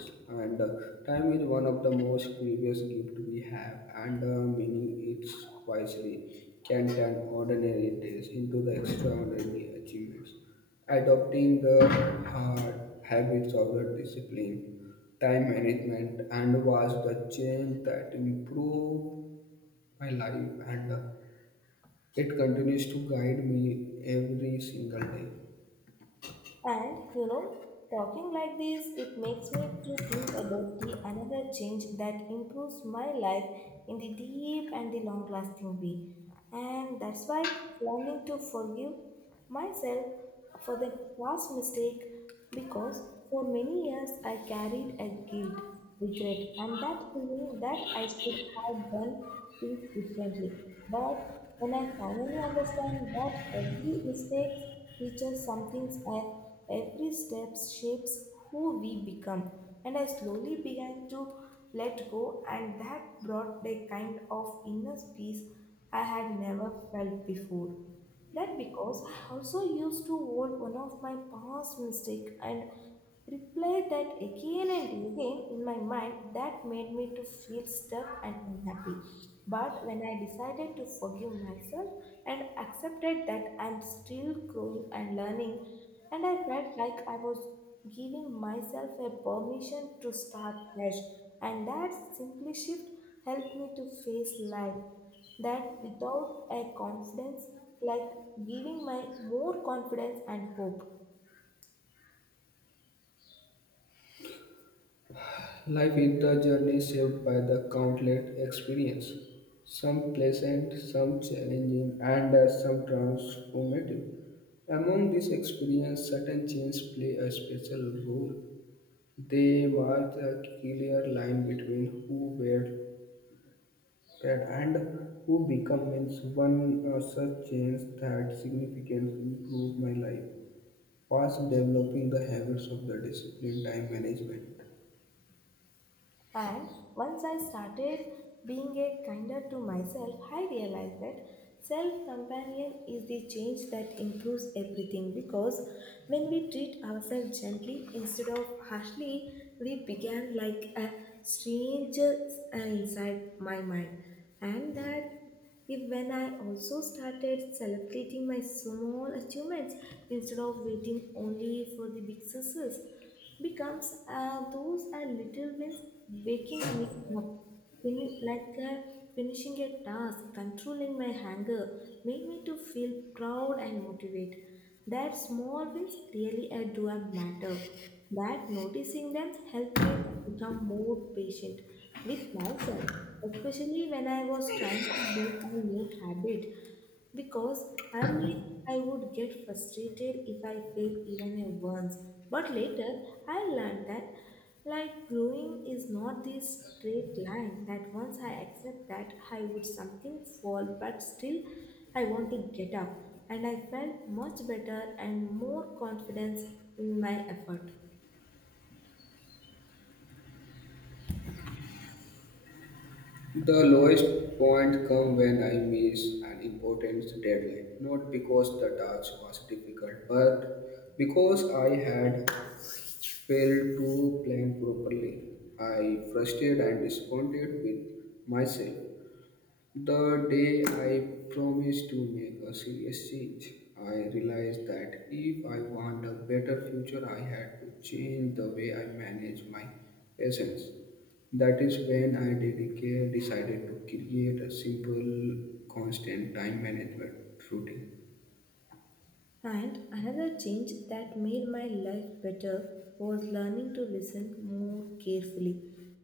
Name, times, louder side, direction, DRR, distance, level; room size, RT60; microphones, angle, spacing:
voice 1, 0.0-6.2 6.6-10.2 10.9-12.8 13.0-14.6 15.2-19.0 20.0-21.0 22.2-25.3 26.2-26.5 29.5-29.6 30.0-30.3 37.4-37.5 40.5-40.8 42.8-42.9 45.3-45.6 46.7-46.8 47.7-48.4 52.6-52.7 53.1-53.8 54.9-55.0 78.0-78.2 78.8-79.0 104.1-104.4 105.1-109.1 109.7-114.0 114.7-118.3 119.2-122.6 124.1-124.9 125.3-130.2 131.1-134.4 154.8-154.9 163.2-163.3 166.6-166.8 177.5-177.7 179.8-179.9 181.9-182.1 182.6-182.9 184.5-185.4 188.0-188.3 196.6-196.7 209.4-209.5 210.3-212.0 212.5-220.4 221.0-225.2 225.6-227.7 228.3-228.7 229.7-233.5 233.8-239.7 240.2-240.7 241.3-245.3 245.7-247.1 247.4-247.8, left 2 dB, 55° left, 7 dB, 0.7 m, -30 dB
voice 2, 26.6-27.6 27.9-39.0 39.5-40.1 40.6-42.1 42.5-43.1 43.3-45.7 46.0-49.3 49.6-50.6 50.9-51.3 51.6-54.6 55.0-56.4 56.7-59.6 59.8-65.5 65.9-67.8 68.3-72.8 73.3-85.8 86.1-87.5 87.9-91.1 91.4-92.9 93.3-94.9 95.4-97.5 97.8-100.9 136.3-141.3 141.7-152.2 152.5-154.0 154.4-155.1 155.7-162.8 163.4-165.8 166.1-167.3 167.8-174.4 174.9-177.7 178.1-181.5 182.0-182.9 183.2-186.7 187.1-187.6 187.9-188.4 188.7-192.0 192.3-203.0 203.3-206.5 206.8-207.7 211.1-211.6 249.4-252.7 253.0-255.7, left 1 dB, 10° left, 4 dB, 0.3 m, -37 dB
8.9 x 8.0 x 2.9 m, 1.2 s
head